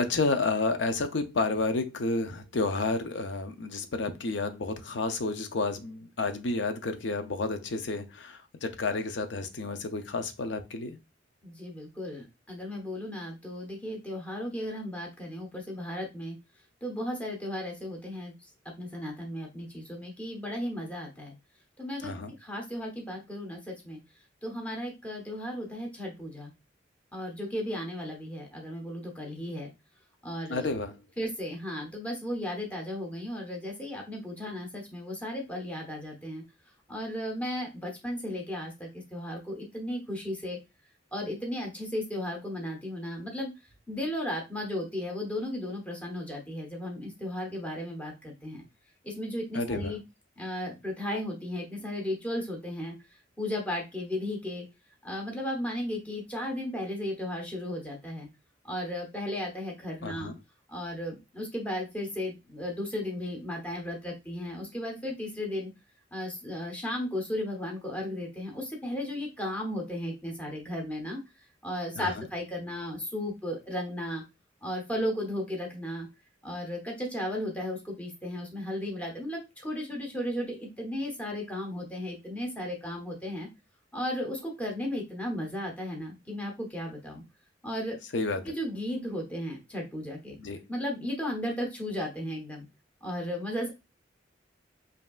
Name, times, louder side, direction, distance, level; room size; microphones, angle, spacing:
voice 1, 0.0-11.0 22.0-22.3 30.5-31.0 49.5-49.9 60.0-60.4 71.9-72.2 88.1-88.5 90.4-90.6, left 3 dB, 75° left, 0.6 m, -30 dB
voice 2, 11.4-16.4 16.8-18.3 18.8-21.3 21.8-22.1 22.4-24.0 24.4-26.5 27.1-29.7 30.2-30.7 31.2-36.4 36.9-40.6 41.1-43.5 43.9-48.6 49.0-50.0 50.4-52.9 53.4-54.6 55.0-58.3 58.6-60.3 60.7-65.7 66.1-71.2 71.6-74.2 74.6-76.1 76.4-83.5 83.9-87.2 87.6-88.0 88.4-90.4 90.7-92.7 93.0-93.7, left 1 dB, 10° left, 1.0 m, -35 dB
5.3 x 2.7 x 2.3 m
head